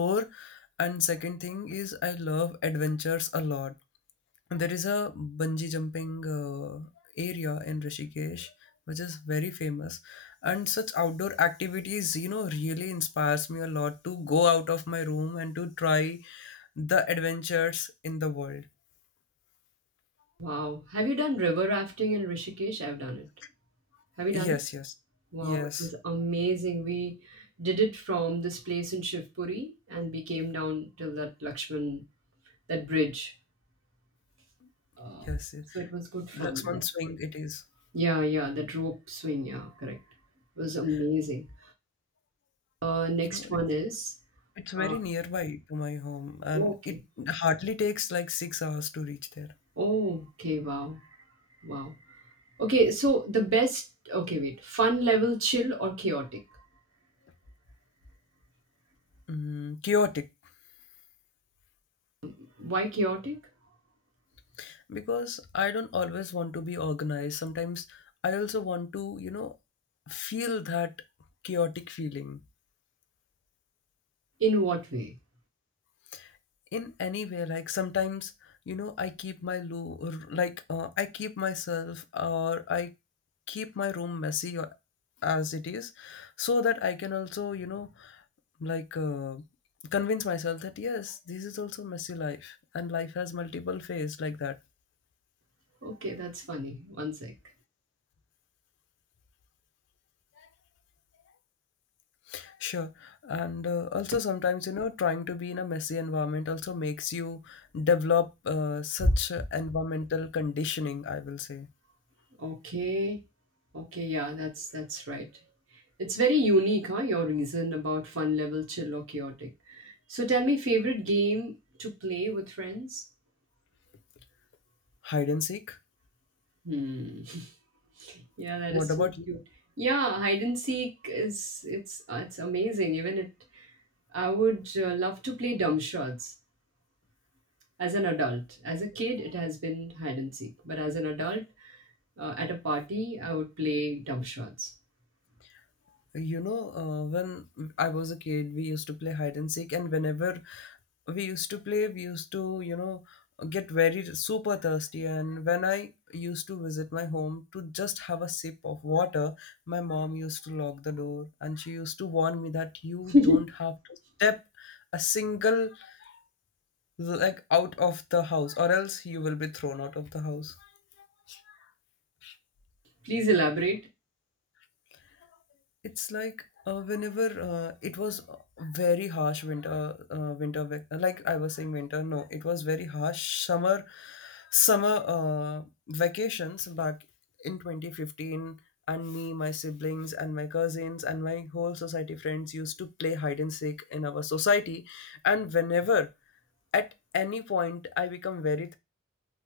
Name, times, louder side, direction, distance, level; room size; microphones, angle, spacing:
voice 1, 0.0-3.7 4.5-6.9 7.2-8.5 8.9-18.6 24.3-24.9 25.4-25.9 34.6-34.7 35.3-35.8 36.3-37.6 43.2-43.6 44.6-49.5 59.3-60.3 64.6-69.5 70.1-70.9 71.4-72.4 76.1-76.3 76.7-78.3 78.7-82.9 83.5-84.7 85.2-88.2 88.6-89.4 89.8-94.6 100.4-100.5 102.3-111.7 125.0-125.8 128.7-129.2 146.1-150.8 151.1-166.2 167.0-170.5 171.3-171.6 172.2-172.3 175.8-176.4 176.7-187.0 187.4-188.6 188.9-196.1 196.7-198.7, left 5 dB, 65° left, 0.4 m, -31 dB
voice 2, 20.4-23.3 24.2-24.6 25.3-32.0 32.7-33.3 35.0-35.3 35.7-36.8 37.9-40.0 40.6-41.4 42.8-44.1 44.8-45.0 46.5-47.0 49.8-51.0 51.6-51.9 52.6-56.4 62.2-62.3 62.6-63.4 74.4-75.1 95.8-97.3 112.4-113.2 113.7-115.3 116.0-121.5 121.8-123.0 126.6-127.5 128.0-129.4 129.8-133.3 134.1-136.3 137.8-141.4 142.2-144.7 163.1-163.5 173.0-173.8, right 1 dB, 90° right, 1.0 m, -29 dB
3.1 x 2.0 x 3.0 m
head